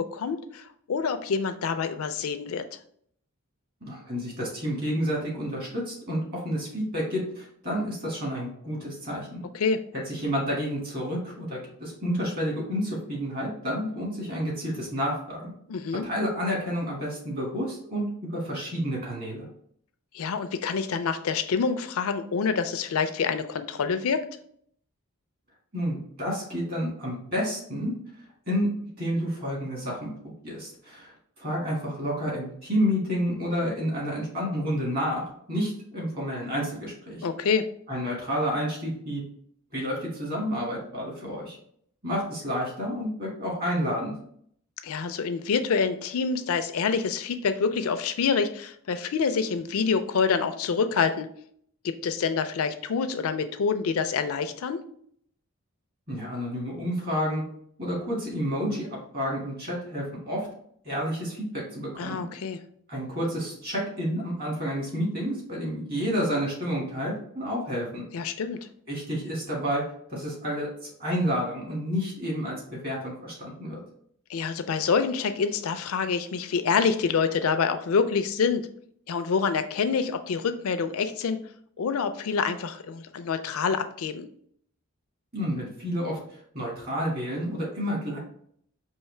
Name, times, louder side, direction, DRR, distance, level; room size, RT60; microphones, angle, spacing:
voice 1, 0.0-2.8 9.5-9.8 15.7-16.1 20.1-24.3 37.2-37.7 44.8-51.3 51.8-54.8 62.0-62.6 68.1-68.7 74.3-78.7 79.1-81.4 81.8-84.3, left 5 dB, 75° left, 10 dB, 0.4 m, -27 dB
voice 2, 3.8-9.4 10.1-15.5 16.0-19.5 25.7-27.9 28.5-28.7 29.0-37.3 37.9-39.2 39.7-41.6 42.0-44.1 56.1-57.4 57.8-58.9 59.1-60.5 60.8-62.2 62.9-68.0 68.9-73.8 85.3-88.2, equal, 40° right, -3 dB, 1.8 m, -30 dB
4.7 x 2.9 x 3.2 m, 0.65 s
head